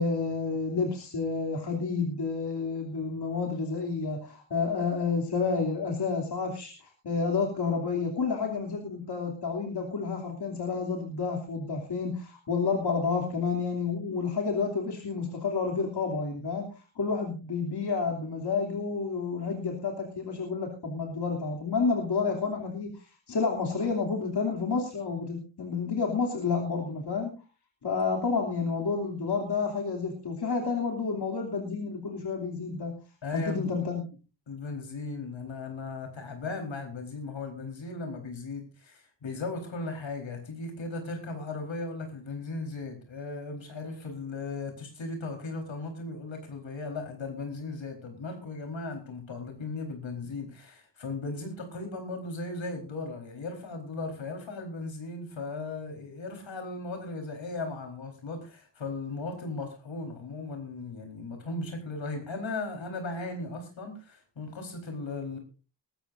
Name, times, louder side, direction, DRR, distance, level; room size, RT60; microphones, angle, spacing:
voice 1, 0.0-27.3 27.8-33.0 33.3-34.0, left 4 dB, 60° left, 1 dB, 3.0 m, -30 dB
voice 2, 33.2-33.7 34.5-65.4, left 3 dB, 75° left, 4 dB, 4.3 m, -37 dB
20.5 x 14.0 x 2.6 m, 0.33 s
cardioid pair, 60°, 46 cm